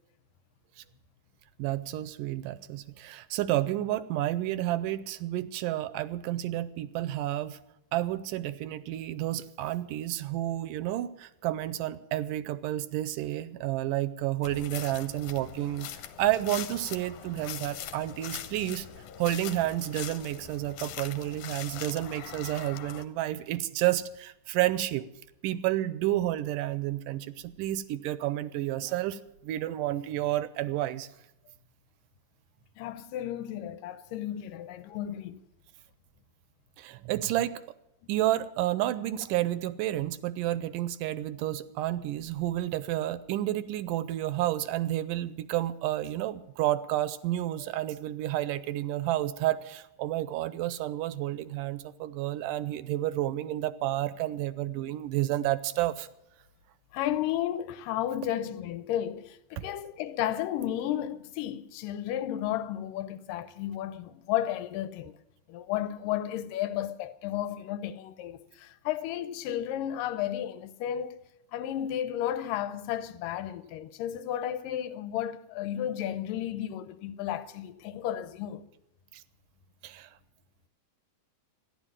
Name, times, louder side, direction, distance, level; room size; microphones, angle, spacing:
voice 1, 1.6-7.6 7.9-15.9 16.2-18.9 19.2-25.1 25.4-31.1 36.8-37.6 38.1-56.1 79.1-79.2 79.8-80.1, right 14 dB, 80° right, 2.3 m, -30 dB
sound 1, 14.4-23.0, left 10 dB, 70° left, 2.2 m, -42 dB
voice 2, 32.8-35.4 56.9-65.2 65.5-71.2 71.5-78.7, left 11 dB, 90° left, 2.4 m, -33 dB
13.5 x 11.0 x 8.7 m
omnidirectional pair, 3.8 m